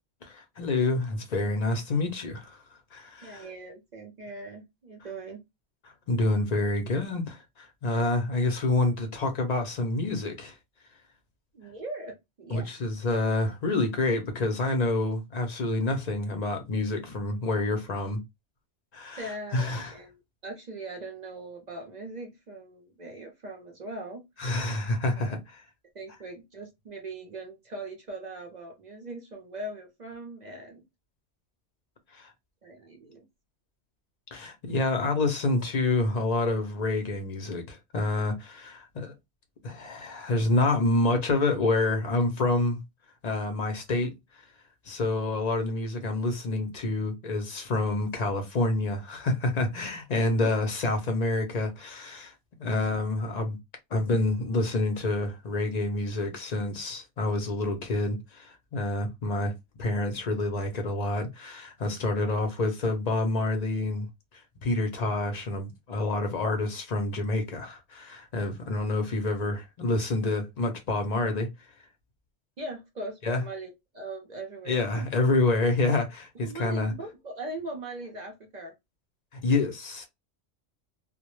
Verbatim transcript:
Hello, it's very nice to meet you. Yeah, yeah, same here. You doing? I'm doing very good. Uh, I guess we wanted to talk about some music, Yeah, yeah. which is uh, really great because I know absolutely nothing about music from where you're from. Yeah, same. Actually, I don't know about music from where you're from as well. Um, I think we're just maybe gonna tell each other about music from where we're from and where it is. Yeah, I listen to a lot of reggae music. Uh, uh, there's not much of it where I'm from, uh, my state. So a lot of the music I'm listening to is from California and uh, South America. Um, I've I've been listening to reggae music since I was a little kid. Uh, my parents really like it a lot. I started off with uh, Bob Marley and Peter Tosh and a, a lot of artists from Jamaica. Uh, I don't know if you've ever listened to much Bob Marley. Yeah, of course, Bob Yeah, Marley, uh, everywhere. yeah, everywhere. Yeah, he's Bob kind Marley, of Bob, I think Bob Marley is Africa. yes.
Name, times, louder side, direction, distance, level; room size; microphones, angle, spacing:
voice 1, 0.2-2.6 2.9-3.4 6.1-10.5 12.5-18.2 18.9-20.0 24.4-25.6 32.1-32.3 34.3-39.1 39.6-42.8 43.2-44.1 44.9-52.3 52.6-53.6 53.9-64.1 64.6-71.5 73.2-73.4 74.7-76.9 79.3-80.1, left 2 dB, 50° left, 0.5 m, -28 dB
voice 2, 3.2-5.4 11.5-12.7 19.2-24.2 25.2-25.4 25.9-30.8 32.6-33.3 49.8-49.9 50.4-50.6 72.6-75.1 76.3-78.7, right 2 dB, 50° right, 0.5 m, -40 dB
2.1 x 2.0 x 3.0 m
omnidirectional pair, 1.2 m